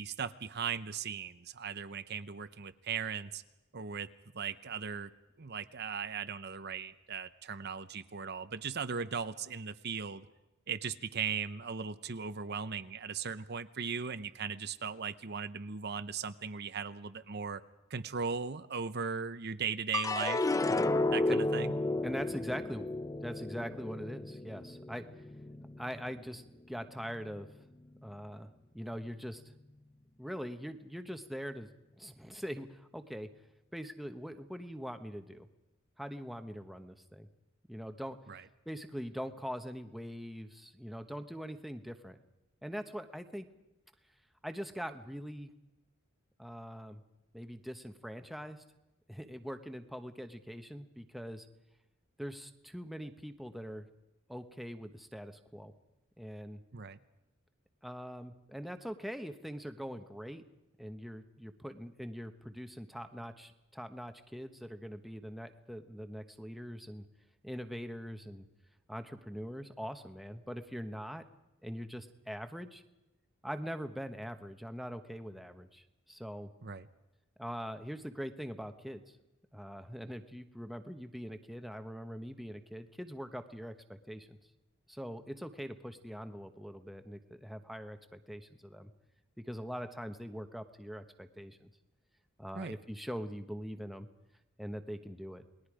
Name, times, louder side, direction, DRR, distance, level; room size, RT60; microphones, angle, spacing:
voice 1, 0.0-3.4 3.7-4.1 4.3-5.1 5.4-10.3 10.7-17.6 17.9-20.4 21.1-21.8 38.3-38.4 56.7-57.0 76.6-76.9 92.5-92.8, right 6 dB, 55° right, 12 dB, 0.8 m, -38 dB
sound 1, 19.9-26.4 26.8-27.5, left 2 dB, 15° left, 0.6 m, -33 dB
voice 2, 22.0-22.9 23.2-25.2 25.8-27.5 28.0-29.4 30.2-31.7 32.0-33.3 33.7-35.5 36.0-37.3 37.7-38.2 38.7-42.2 42.6-43.5 44.4-45.5 46.4-47.0 47.3-48.6 49.1-51.5 52.2-53.9 54.3-55.7 56.2-56.6 57.8-60.4 60.8-67.1 67.4-68.5 68.9-71.2 71.6-72.8 73.4-76.5 77.4-79.2 79.5-84.4 84.9-88.9 89.4-91.7 92.4-94.1 94.6-95.4, equal, ahead, 7 dB, 1.1 m, -42 dB
28.5 x 20.5 x 5.0 m, 0.97 s
head